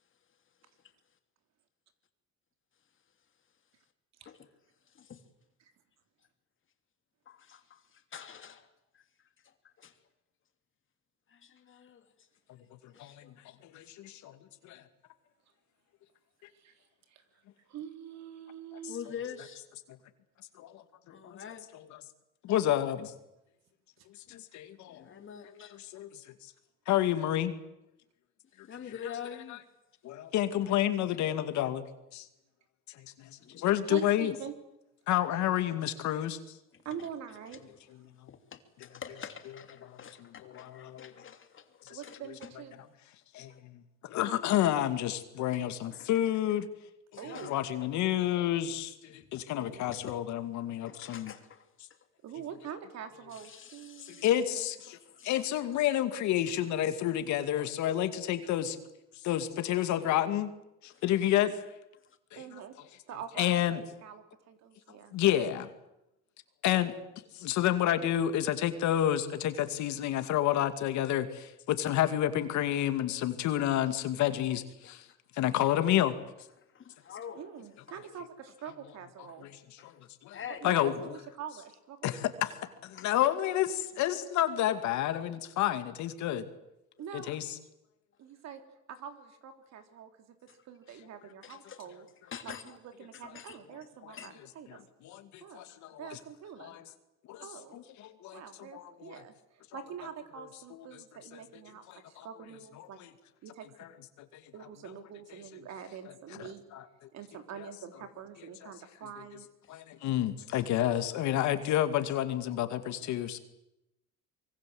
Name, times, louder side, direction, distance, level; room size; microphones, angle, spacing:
voice 1, 4.9-5.2 7.2-9.0 9.4-10.0 11.3-12.3 12.9-13.9 18.9-19.6 21.1-21.7 24.9-25.7 28.6-29.6 33.4-33.8 36.7-37.1 37.5-37.6 38.3-42.5 43.5-43.6 45.9-46.1 47.1-47.6 49.9-50.2 50.8-52.0 53.3-54.4 54.9-55.5 59.2-59.3 60.9-61.0 62.0-62.2 74.8-75.1 76.6-77.4 79.3-79.4 79.8-80.0 80.3-80.7 82.9-83.1 87.0-87.1 90.5-90.6 91.4-91.8 92.3-92.8 93.1-93.6 94.1-94.3 95.7-95.8 109.7-109.8 110.5-110.6, left 8 dB, 45° left, 3.1 m, -46 dB
voice 2, 12.8-13.3 13.6-14.8 19.9-20.0 20.5-21.4 22.4-23.1 24.3-25.0 25.9-26.5 26.9-27.5 28.6-28.7 29.5-29.6 30.0-31.9 32.1-32.3 32.9-34.3 35.1-36.6 39.9-41.1 41.8-42.0 43.3-46.7 47.4-51.3 54.1-55.0 55.2-58.8 59.2-60.5 60.8-61.6 62.3-62.4 63.4-63.8 64.9-65.7 66.6-66.9 67.3-75.1 75.3-76.2 79.2-80.4 80.6-81.2 82.0-86.5 87.1-87.6 94.0-94.1 94.7-96.2 96.6-96.8 97.3-97.4 97.7-99.2 99.7-99.8 100.4-100.5 100.7-101.0 101.3-101.4 101.9-102.3 102.8-103.1 103.8-103.9 104.2-104.4 105.3-105.4 106.4-106.8 108.6-108.7 109.7-113.4, left 12 dB, 75° left, 2.4 m, -30 dB
voice 3, 16.5-17.2 17.7-19.5 33.9-34.6 36.9-37.6 41.9-42.7 47.2-47.5 49.6-49.9 52.2-54.6 62.4-62.8 63.1-65.2 77.4-79.5 80.6-82.3 87.0-87.4 88.2-88.6 88.9-90.4 90.7-92.1 92.4-94.8 95.4-95.6 96.0-96.8 97.4-97.8 98.3-99.3 99.7-103.0 103.4-103.7 104.5-106.6 107.1-109.5, right 8 dB, 65° right, 3.5 m, -45 dB
25.0 x 23.0 x 7.9 m
cardioid pair, 105°, 29 cm